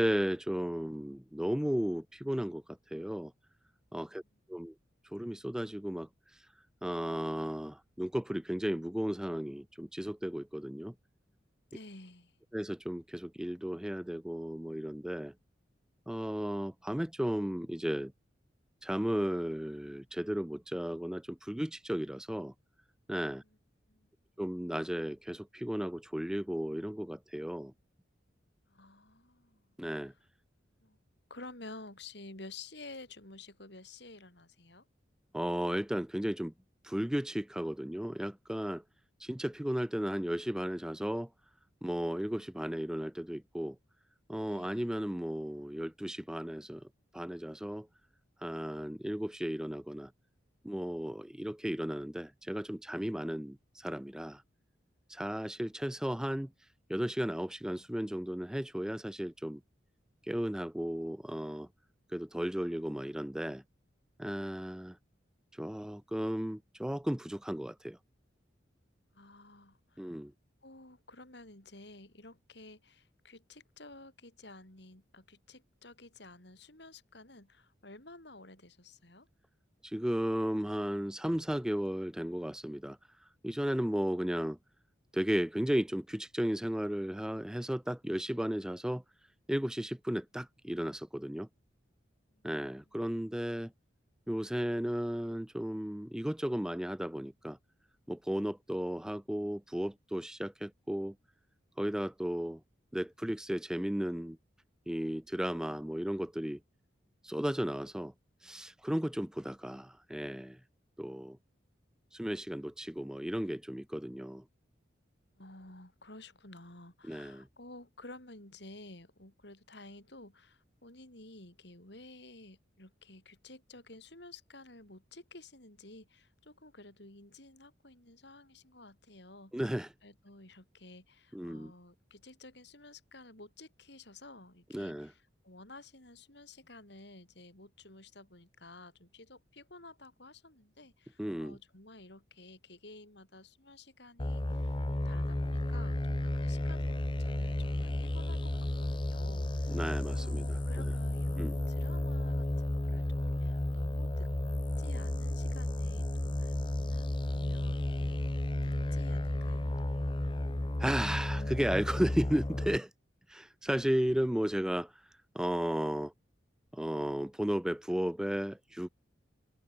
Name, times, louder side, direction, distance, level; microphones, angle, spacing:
voice 1, 0.0-3.3 3.9-4.2 4.5-4.7 5.1-6.5 6.8-10.9 12.5-15.3 16.1-18.1 18.8-22.5 23.1-23.4 24.4-27.7 29.8-30.1 35.3-36.5 36.8-38.8 39.2-41.3 41.8-43.8 44.3-46.9 47.1-47.9 48.4-50.1 50.6-54.4 55.1-56.5 56.9-59.6 60.2-61.7 62.1-63.6 64.2-65.0 65.5-68.0 70.0-70.3 79.8-84.6 85.1-89.0 89.5-91.5 92.4-93.7 94.3-97.6 98.1-101.1 101.8-102.6 102.9-104.4 104.9-106.6 107.2-108.1 108.4-110.6 111.0-111.4 112.1-114.4 117.1-117.5 129.5-129.9 131.3-131.7 134.7-135.1 141.2-141.6 149.7-150.9 151.4-151.6 160.8-162.9 163.3-165.1 165.3-166.1 166.7-168.9, equal, 5° right, 0.3 m, -34 dB
voice 2, 11.7-12.4 23.9-24.1 28.7-29.7 30.8-31.0 31.3-34.9 44.5-44.9 69.1-70.1 70.6-79.3 92.3-92.5 115.3-129.6 130.0-144.8 145.0-149.8 150.1-154.3 154.8-159.7, left 2 dB, 65° left, 5.1 m, -52 dB
sound 1, 144.2-162.8, left 1 dB, 25° left, 0.8 m, -33 dB
head